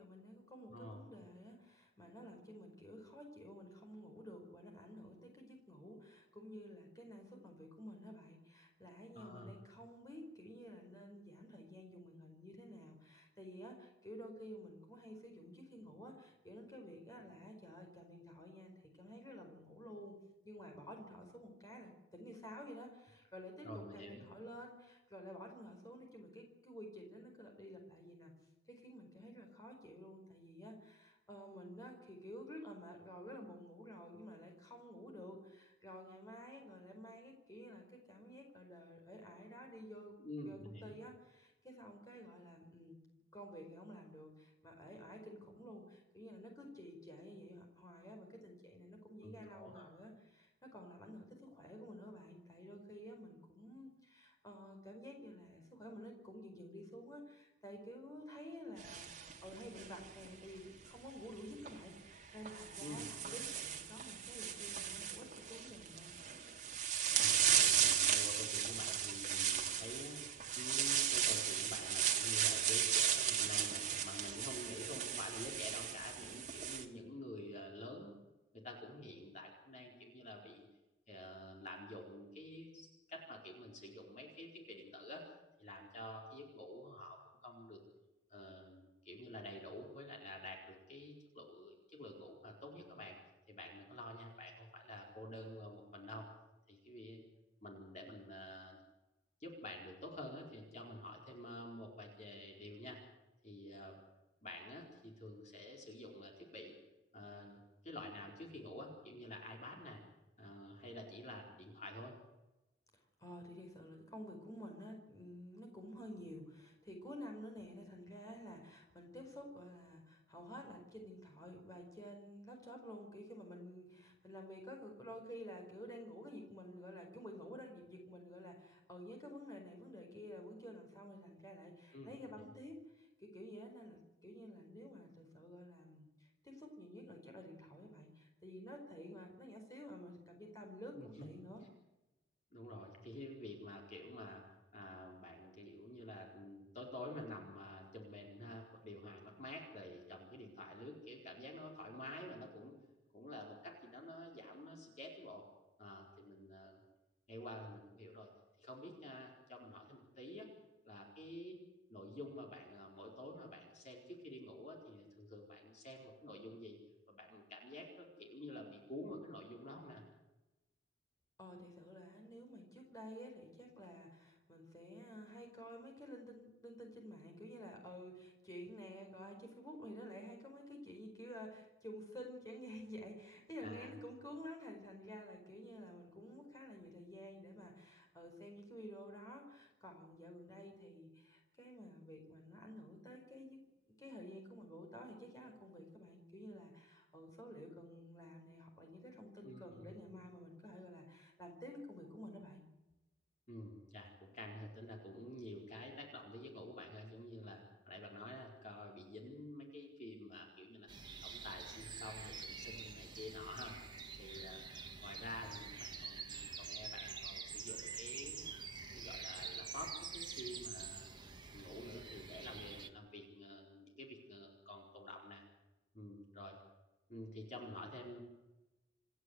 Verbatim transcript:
Mình đang có một cái Ờ. vấn đề á, mà nó làm cho mình, kiểu, khó chịu, mình không ngủ được và nó ảnh hưởng tới cái giấc ngủ, cũng như là cái năng suất làm việc của mình á bạn. Là á Ờ, nha, mình đang ờ. không biết, kiểu như là, nên giảm thời gian dùng màn hình như thế nào. Tại vì á, kiểu, đôi khi mình cũng hay sử dụng trước khi ngủ á, dẫn đến cái việc á là á, trời ơi, cầm điện thoại nha thì cảm thấy rất là buồn ngủ luôn, nhưng mà bỏ điện thoại xuống một cái là tỉnh như sáo vậy đó, rồi lại tiếp Rồi, tục mình cầm điện hiểu. thoại lên, rồi lại bỏ điện thoại xuống. Nói chung là cái cái quy trình đó nó cứ lặp đi lặp lại vậy nè, cái khiến mình cảm thấy rất là khó chịu luôn. Tại vì á, ờ, mình á thì, kiểu, rất là mệt rồi, rất là buồn ngủ rồi nhưng mà lại không ngủ được, rồi ngày mai á, rồi lại mang cái, kiểu như là, cái cảm giác là đờ uể oải đó đi vô vô Ừm, mình công ty hiểu. á, cái xong cái, gọi là, ừm, công việc thì hổng làm được, mà uể oải kinh khủng luôn, kiểu như là, nó cứ trì trệ như vậy h hoài á, và cái tình trạng này nó cũng diễn Ừm, ra lâu khó rồi ha. á. Nó còn làm ảnh hưởng tới sức khỏe của mình nữa bạn, tại đôi khi á mình cũng, ờ, cảm giác như là sức khỏe mình nó cũng dần dần đi xuống á, tại, kiểu, thấy á là, ừ, hay bị vặt nè, tại vì không có ngủ đủ giấc á bạn, nên thành ra á Ừm. hổng biết bạn có một số lời khuyên nào hữu ích cho cái vấn đề này hông? Nghe qua câu chuyện của bạn thì mình thấy á, cái cái câu chuyện của bạn là cũng như là giới trẻ hiện nay nè, mà mình cũng hông nghĩ không không phải là giới trẻ đâu, cả những, kiểu như, những người, ờ, lớn người ta cũng hiện tại cũng đang, kiểu như là, bị, ờ, lạm dụng cái s cách mà, kiểu, mình sử dụng mấy cái thiết bị điện tử á, thì làm cho cái giấc ngủ họ cũng không được, ờ, kiểu như là, đầy đủ với lại là đạt được cái chất lượng chất lượng ngủ mà tốt nhất á bạn. Thì bạn đừng có lo nha, bạn hông phải là cô đơn, ơ, một mình đâu. Thì cái vi mình để mình, ờ, giúp bạn được tốt hơn á, thì cho mình hỏi thêm, ơ, một vài chề điều nha. Thì, ờ, bạn á thì thường sẽ sử dụng, ờ, thiết bị, ờ, cái loại nào trước khi ngủ á, kiểu như là iPad nè, ờ, hay là chỉ là điện thoại thôi? Ờ, thì thiệt sự là cái công việc của mình á, ừm, nó cũng hơi nhiều. Thì cuối năm nữa nè, nên thành ra á là mình tiếp xúc, gọi là, hầu hết là trên điện thoại và trên laptop luôn. Kiểu, khi mà mình mình làm việc á, c đôi khi là, kiểu, đang ngủ cái giật mình, gọi là, chuẩn bị ngủ đó, giật giật mình, gọi là, ừ, nhớ cái vấn đề này, vấn đề kia là vẫn chưa làm xong thì thành ra lại Ừm, lấy ra mình bấm hiểu. tiếp, kiểu, kiểu vậy á. Nên là, kiểu như là, nếu mà thực sự, gọi là, tiếp xúc nhiều nhất là chắc là điện thoại á bạn, tại vì nó tiện mà, nó nhỏ xíu à, mà cầm trên tay mình lướt Ừm cũng hưm. tiện nữa. Đúng rồi, cái cái việc mà, kiểu mà, à, bạn, kiểu như là, ừm, tối tối mà nằm, à, trùm mền ha, bật điều hòa mát mát rồi cầm cái điện thoại lướt, kiểu, cảm giác nó thoải mái và nó cũng cũng là một cách gì đó nó giảm nó stress chứ bộ. Ờ, thì mình, ờ, nghe qua thì mình cũng hiểu rồi. Thì không biết, a, cho mình hỏi thêm một tí á, là cái nội dung mà bạn, ờ, mỗi tối mà bạn xem trước khi đi ngủ á, thì thường thường bạn xem một cái nội dung gì? Và bạn cảm giác nó, kiểu như là, bị cuốn vào cái nội dung đó hông nè? Ờ, thiệt sự là á, nếu mà trước đây á thì chắc là mình sẽ, a, hay coi mấy cái linh tinh linh tinh trên mạng, kiểu như là, ừ, chuyện nè, rồi trên Facebook thì nó lại hay có mấy cái chuyện như, kiểu, ờ, trùng sinh chẳng hạn vậy. Ý là nghe nó À. cũng cuốn lắm, thành thành ra là, kiểu như là, mình cũng mất khá là nhiều thời gian để mà, ừ, xem những cái video đó. Còn dạo gần đây thì cái mà việc mà nó ảnh hưởng tới cái giấc cái thời gian của mình buổi tối thì chắc chắn là công việc á bạn, kiểu như là, ừ, số liệu cần làm nè, hoặc là những cái thông tin Ừm, mình cần để hiểu. ngày mai mà mình có thể, gọi là, làm tiếp với công việc của mình á bạn. Ừm, chà, cũng căng ha, tính ra cũng nhiều cái tác động tới giấc ngủ của bạn ha. Giống như là hồi nãy bạn nói á, coi bị dính mấy cái phim mà, kiểu như là, Tổng Tài, Siêu Xong rồi Trùng Sinh này kia nọ ha. Thì, ờ, ngoài ra thì bạn còn mình còn nghe bạn còn sử dụng cái cái, gọi là, laptop trước khi mà ngủ nữa thì để làm việc làm việc, ờ, những cái việc, ờ, còn tồn đọng nè. Ừm, rồi, ừm, thì cho mình hỏi thêm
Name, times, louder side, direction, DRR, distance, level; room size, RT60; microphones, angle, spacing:
voice 1, 0.0-20.1 20.4-28.3 28.7-40.2 40.4-43.0 43.3-66.1 113.2-141.6 171.4-193.6 194.0-202.6, equal, 20° left, 2 dB, 4.8 m, -52 dB
voice 2, 9.1-9.5 23.6-24.2 40.2-41.0 49.2-49.9 62.8-63.4 67.2-70.2 70.6-78.1 78.5-80.6 81.1-85.2 85.6-87.8 88.3-93.2 93.5-96.3 96.7-97.2 97.6-98.8 99.4-103.0 103.4-103.9 104.4-106.7 107.1-107.6 107.8-110.0 110.4-112.1 131.9-132.1 132.4-132.5 140.9-141.1 142.5-144.4 144.7-152.7 153.1-155.4 155.8-156.8 157.3-158.3 158.6-160.5 160.8-161.6 161.9-166.8 167.1-170.0 183.6-183.9 199.4-199.9 203.5-210.9 211.2-213.8 214.2-214.6 215.0-218.5 218.9-221.1 221.5-225.4 225.9-226.6 227.1-228.2, left 1 dB, 40° left, 1 dB, 4.5 m, -50 dB
sound 1, 58.8-60.3 61.5-61.7 62.5-76.8, right 9 dB, 40° right, 2.1 m, -35 dB
sound 2, 210.9-222.9, right 6 dB, 25° right, 1.3 m, -47 dB
27.5 x 11.0 x 9.6 m, 0.98 s
head